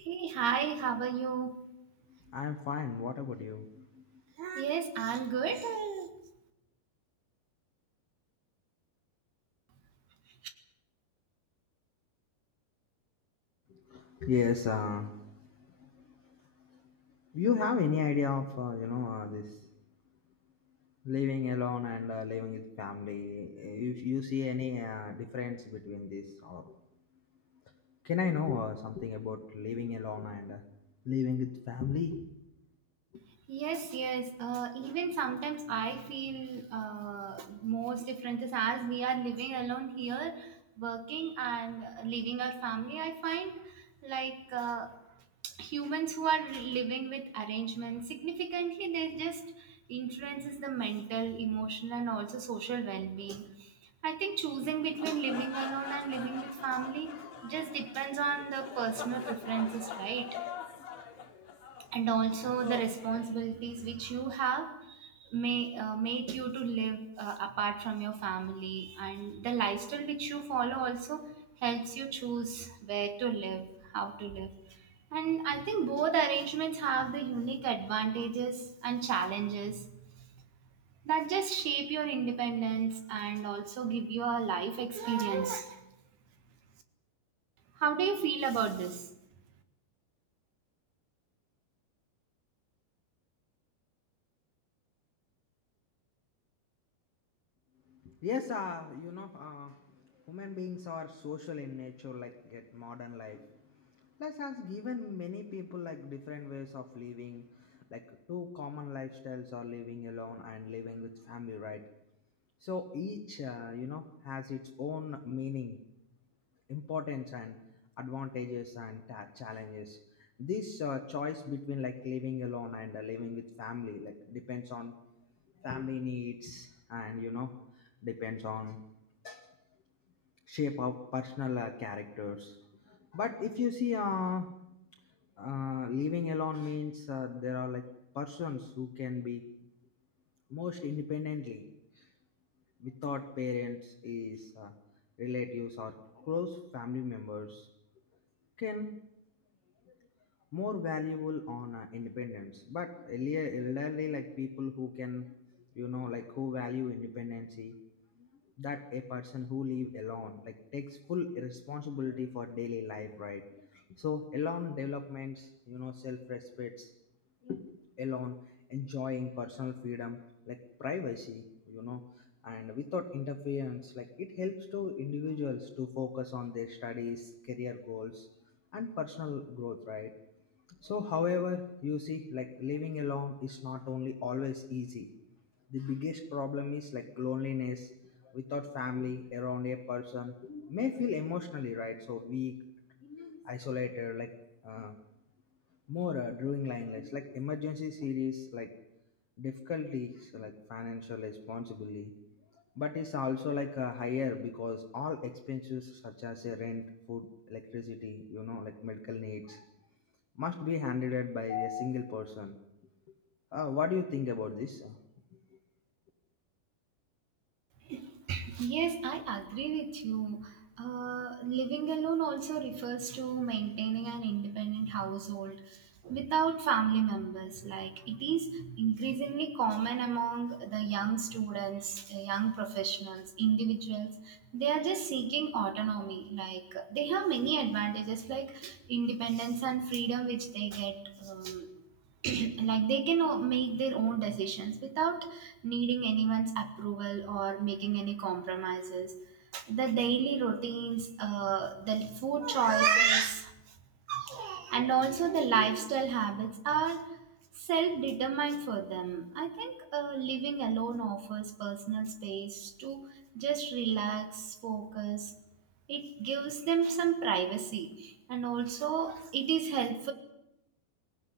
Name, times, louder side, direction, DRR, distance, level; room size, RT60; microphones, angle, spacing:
voice 1, 0.1-1.6 4.4-6.1 33.5-44.9 45.4-53.7 54.0-57.1 57.4-60.3 61.9-71.3 71.6-74.5 75.1-79.9 81.1-85.8 87.8-89.1 217.9-225.8 226.0-241.7 242.2-249.1 249.5-253.5 254.1-257.1 257.6-263.1 263.4-265.3 265.9-270.1, right 7 dB, 70° right, 9 dB, 3.7 m, -33 dB
voice 2, 2.1-4.2 13.7-15.3 15.8-16.0 17.3-19.7 21.0-26.8 28.0-30.6 31.0-32.2 98.0-99.8 100.3-103.5 104.2-108.0 108.3-111.8 112.6-115.8 116.7-117.6 118.0-124.9 125.6-127.5 127.8-128.8 129.2-129.5 130.5-132.6 132.8-134.5 135.4-139.4 140.5-141.6 141.9-142.1 142.8-144.7 145.2-147.7 148.6-149.0 149.9-150.0 150.5-155.3 155.7-157.7 158.2-158.3 158.6-166.9 167.4-167.7 168.0-168.4 168.7-170.2 170.5-178.3 178.7-180.1 180.7-185.1 185.7-188.0 188.2-192.5 193.0-194.3 194.6-194.9 195.9-198.7 199.4-202.1 202.7-209.6 210.4-212.6 213.5-215.0, left 6 dB, 80° left, 7 dB, 1.3 m, -36 dB
small group, 54.8-63.9, left 8 dB, 65° left, 3.1 m, -44 dB
23.5 x 16.0 x 9.8 m, 0.87 s
omnidirectional pair, 4.8 m